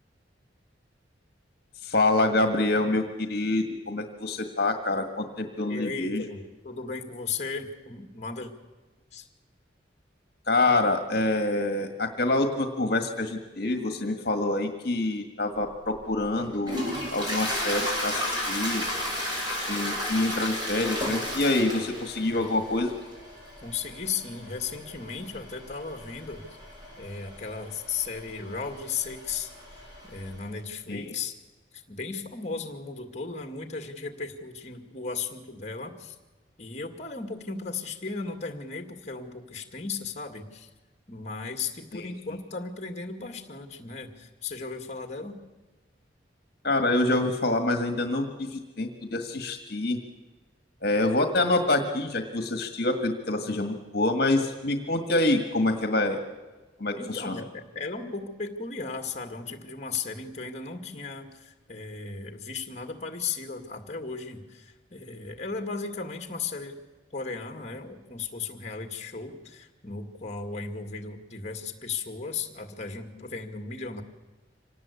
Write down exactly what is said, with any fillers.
Fala, Gabriel, meu querido, como é que você tá, cara? Quanto tempo que eu não E lhe aí, Ítalo, vejo? tudo bem com você? Manda. Cara, é, aquela última conversa que a gente teve, você me falou aí que estava procurando algumas séries para assistir, que ia entrar de férias, né? E aí, você conseguiu alguma coisa? Consegui sim. Recentemente eu até estava vendo é, aquela série Round Six é, na Eita, Netflix, bem famosa no mundo todo, né? Muita gente repercutindo o assunto dela. E eu parei um pouquinho para assistir, ainda não terminei porque era um pouco extensa, sabe? Mas que por sim, enquanto sim. está me prendendo bastante, né? Você já ouviu falar dela? Cara, eu já ouvi falar, mas ainda não tive tempo de assistir. É, eu vou até anotar aqui, já que você assistiu, eu acredito que ela seja muito boa, mas me conte aí como é que ela é, como é que Então, funciona. é- ela é um pouco peculiar, sabe? É um tipo de uma série em que eu ainda não tinha é, visto nada parecido a- até hoje. É, ela é basicamente uma série coreana, né? Como se fosse um reality show, no qual é envolvido diversas pessoas atrás de um prêmio milionário.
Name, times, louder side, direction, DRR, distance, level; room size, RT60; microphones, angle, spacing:
voice 1, 1.8-6.3 10.5-18.8 19.7-23.0 30.9-31.1 41.9-42.4 46.6-50.0 50.8-56.2 56.8-57.4, left 2 dB, 55° left, 6 dB, 1.7 m, -26 dB
voice 2, 5.7-8.5 9.1-9.3 21.7-22.6 23.6-26.4 27.0-31.3 31.7-36.2 36.6-40.7 41.1-45.4 56.9-66.8 67.1-74.0, left 4 dB, 35° left, 5 dB, 2.1 m, -36 dB
Toilet flush, 15.6-30.4, left 1 dB, 25° right, 7.2 m, -34 dB
25.5 x 18.5 x 8.3 m, 1.2 s
head